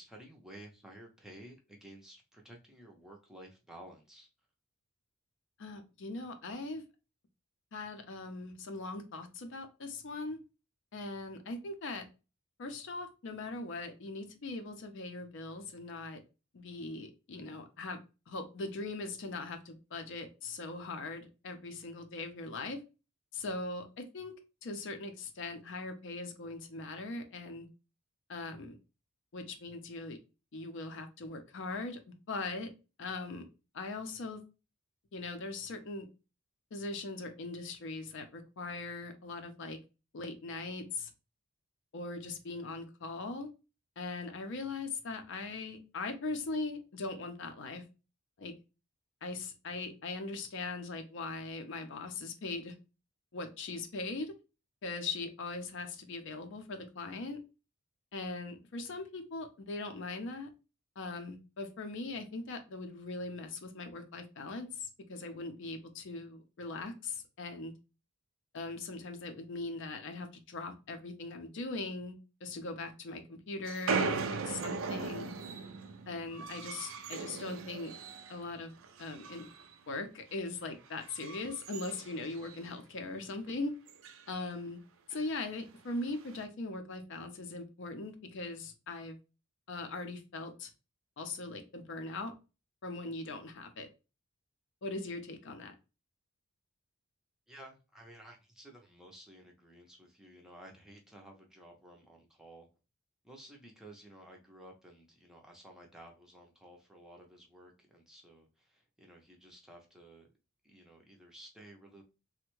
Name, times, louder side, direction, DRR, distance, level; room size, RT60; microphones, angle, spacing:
voice 1, 0.0-4.3 97.5-102.7 103.2-110.3 110.6-112.0, right 1 dB, ahead, 0 dB, 0.5 m, -54 dB
voice 2, 5.6-6.8 7.7-10.4 10.9-12.1 12.6-16.2 16.5-18.0 18.3-22.8 23.3-24.4 24.6-27.7 28.3-28.8 29.3-30.2 30.5-32.0 32.3-32.7 33.0-33.5 33.7-34.4 35.1-36.1 36.7-39.8 40.1-41.1 41.9-43.5 44.0-47.8 48.4-48.5 49.2-52.7 53.3-54.3 54.8-57.4 58.1-60.5 61.0-67.7 68.5-72.1 72.4-74.2 74.4-75.3 76.1-77.9 78.3-78.7 79.0-79.5 79.9-83.7 84.3-84.8 85.1-89.2 89.7-90.7 91.2-92.3 92.8-93.9 94.8-95.7, left 3 dB, 55° left, 7 dB, 0.5 m, -40 dB
sound 1, 73.7-78.5 78.8-79.7 80.1-80.3 80.9-82.8 83.1-83.2 83.5-83.6 83.9-84.3 85.1-85.2 86.1-86.4, right 4 dB, 60° right, 0.3 m, -38 dB
3.3 x 2.1 x 3.0 m, 0.30 s
head